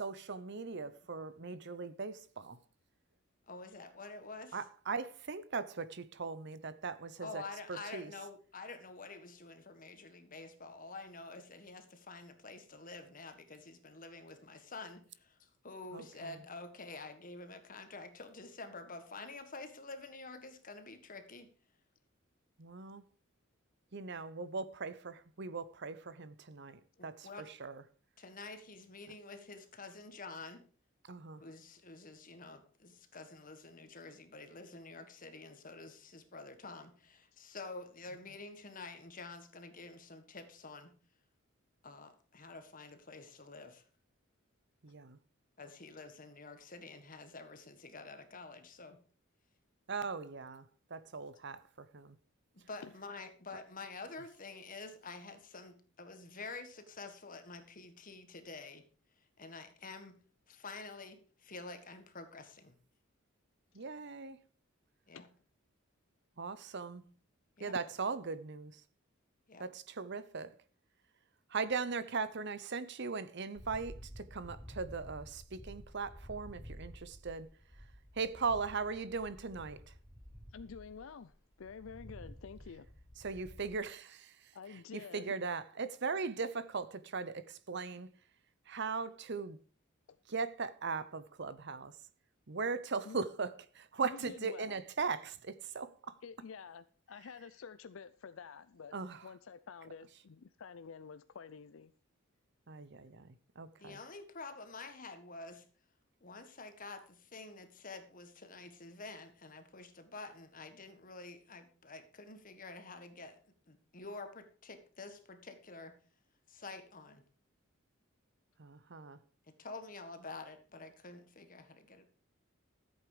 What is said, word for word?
social media for Major League Baseball. Oh, is that what it was? I, I think that's what you told me, that that was his oh, expertise. I don't, I don't know. I don't know what he was doing for Major League Baseball. All I know is that he has to find a place to live now because he's been living with my son, who okay. said, okay, I gave him a contract till December, but finding a place to live in New York is going to be tricky. Well, you know, we'll, we'll pray for, we will pray for him tonight. That's well, for sure. Tonight he's meeting with his cousin John, uh-huh. who's, who's his, you know, his cousin lives in New Jersey, but he lives in New York City, and so does his brother Tom. So they're meeting tonight, and John's going to give him some tips on uh, how to find a place to live. Yeah. As he lives in New York City and has ever since he got out of college, so. Oh, yeah. That's old hat for him. But my but my other thing is I had some, I was very successful at my P T today, and I am finally feel like I'm progressing. Yay. Yeah. Awesome. Yeah, yeah, that's all good news. Yeah. That's terrific. Hi down there, Catherine. I sent you an invite to come up to the uh, speaking platform if you're interested. Hey, Paula, how are you doing tonight? I'm doing well. Very, very good. Thank you. So you figured I did. You figured out. It's very difficult to try to explain how to get the app of Clubhouse, where to look, what to do well, in a text. It's so hard. It, yeah, I had to search a bit for that, but oh, once I found gosh. it, signing in was quite easy. Ay, ay, ay. Okay. The only problem I had was once I got the thing that said was tonight's event and I pushed a button, I didn't really, I, I couldn't figure out how to get your partic- this particular site on. Uh-huh. It told me all about it, but I couldn't figure out how to get it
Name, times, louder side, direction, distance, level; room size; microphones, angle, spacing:
voice 1, 0.0-2.6 4.5-7.4 7.7-8.1 15.9-16.4 22.6-23.1 23.9-27.8 31.0-31.4 44.8-45.2 49.9-52.2 63.7-64.4 66.4-67.0 67.6-68.8 69.6-70.6 71.5-77.9 78.1-80.0 83.2-88.1 88.7-89.6 90.3-92.0 92.5-96.2 98.9-99.3 102.7-104.0 118.6-119.2, right 4 dB, 55° right, 0.9 m, -39 dB
voice 2, 3.5-4.6 7.2-21.5 27.0-27.5 28.2-30.6 31.4-40.9 41.8-43.8 45.6-49.0 52.5-58.8 59.2-60.2 60.5-62.7 65.1-65.3 67.6-67.7 69.5-69.7 103.8-105.6 106.2-113.4 113.7-115.9 116.5-117.2 119.5-122.0, left 3 dB, 40° left, 1.7 m, -48 dB
sound 1, 73.5-83.8, equal, 10° right, 5.7 m, -52 dB
voice 3, 80.5-82.9 84.5-85.4 90.1-90.2 93.1-93.2 94.0-94.8 96.2-98.9 99.2-101.9, left 5 dB, 70° left, 0.5 m, -49 dB
14.0 x 8.1 x 5.0 m
head